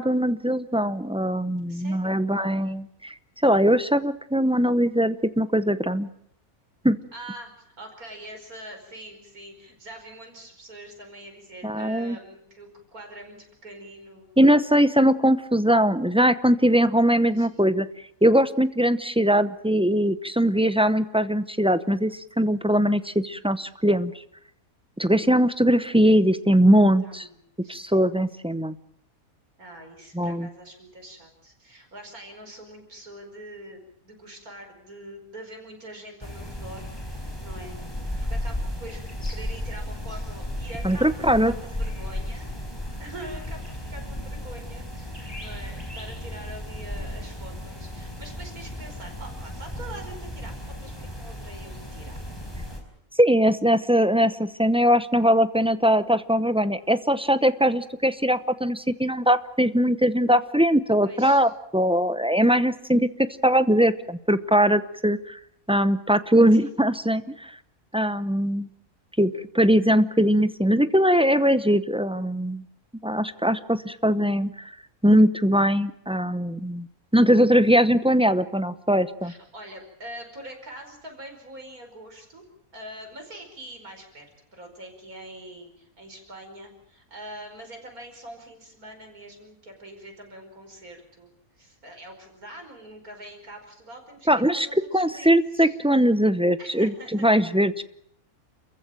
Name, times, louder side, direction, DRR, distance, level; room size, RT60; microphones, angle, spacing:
voice 1, 0.0-3.1 3.4-6.1 6.8-7.0 11.6-12.2 14.4-17.9 18.2-24.1 25.0-27.3 27.7-28.7 30.1-30.5 40.8-41.5 53.2-65.4 65.7-67.6 67.9-68.7 69.2-72.6 73.0-74.7 75.0-76.9 77.1-79.3 94.3-97.8, equal, 5° right, 13 dB, 0.5 m, -21 dB
voice 2, 1.7-2.4 7.1-14.3 17.3-17.7 27.0-27.4 27.6-28.1 29.6-36.8 37.1-37.8 38.2-42.5 43.0-52.2 61.0-61.4 66.6-66.7 79.2-82.4 82.7-95.8 96.6-97.3, right 1 dB, 70° right, 4 dB, 5.6 m, -44 dB
sound 1, 36.2-52.8, left 1 dB, 15° left, 4.6 m, -34 dB
29.0 x 15.0 x 9.1 m, 0.71 s
omnidirectional pair, 1.6 m